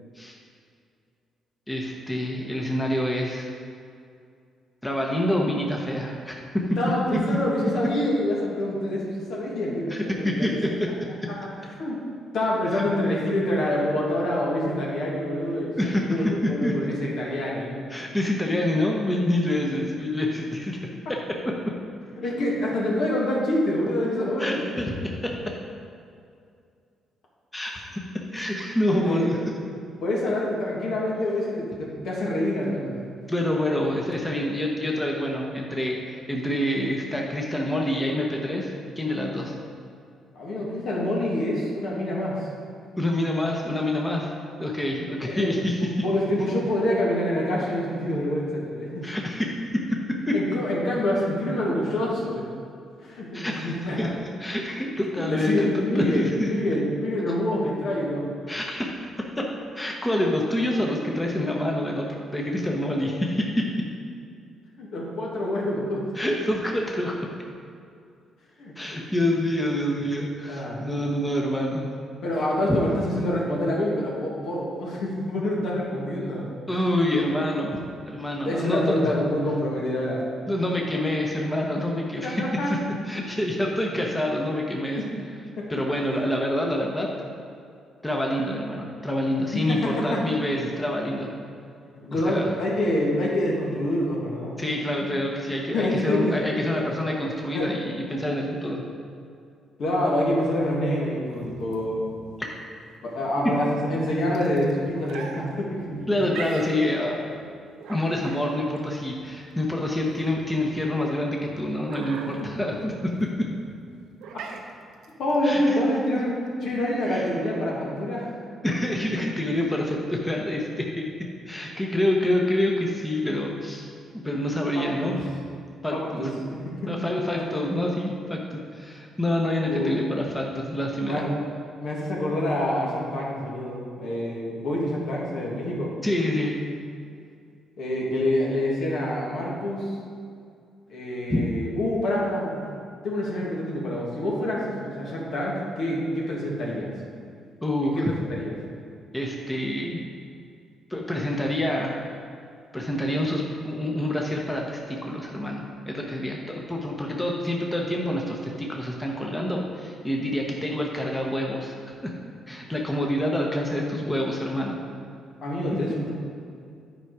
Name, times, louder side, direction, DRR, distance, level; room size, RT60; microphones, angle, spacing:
voice 1, 1.7-3.5 4.8-6.6 9.9-10.5 12.7-12.8 15.8-16.7 17.9-20.8 24.4-24.9 25.2-25.3 27.5-27.8 28.3-29.4 33.3-39.5 43.0-44.3 44.6-45.7 49.0-49.5 50.3-50.4 53.3-53.7 54.0-54.1 54.4-56.5 58.5-58.9 59.8-63.5 66.2-67.2 68.8-71.9 72.7-72.8 76.7-77.8 78.1-79.1 80.5-82.8 83.0-85.0 85.7-87.1 88.0-91.3 92.1-92.5 94.6-98.8 102.4-102.5 106.1-107.2 107.9-112.9 113.2-113.3 115.4-115.6 117.1-117.3 118.6-121.0 121.5-123.9 124.1-125.2 125.8-126.3 126.9-131.2 136.0-136.6 141.3-141.4 147.6-148.1 149.1-150.0 150.9-152.0 152.7-162.1 162.5-164.8, left 1 dB, 10° left, -1 dB, 1.0 m, -27 dB
voice 2, 6.8-10.6 11.3-11.5 11.8-12.0 12.3-17.8 19.7-19.8 22.2-24.6 28.9-29.3 30.0-32.9 40.3-42.5 45.2-49.1 50.3-52.4 53.0-54.1 55.2-58.3 64.8-66.1 68.6-69.0 70.5-70.8 72.2-76.8 78.4-80.2 82.2-82.7 85.0-85.1 85.6-85.7 89.5-90.2 92.0-94.5 95.7-96.3 96.7-97.0 97.5-97.7 99.8-102.1 103.0-106.1 114.3-114.4 115.2-118.3 124.8-125.2 125.9-126.9 127.4-127.5 129.5-130.0 131.1-131.4 131.8-135.9 137.8-140.0 140.9-142.6 143.0-146.9 147.8-148.5 163.7-164.1 165.4-166.1, left 1 dB, 70° left, -3 dB, 1.8 m, -26 dB
sound 1, 101.3-117.2, right 4 dB, 85° right, 0.7 m, -43 dB
8.9 x 4.8 x 4.7 m, 2.3 s
cardioid pair, 90°, 0 cm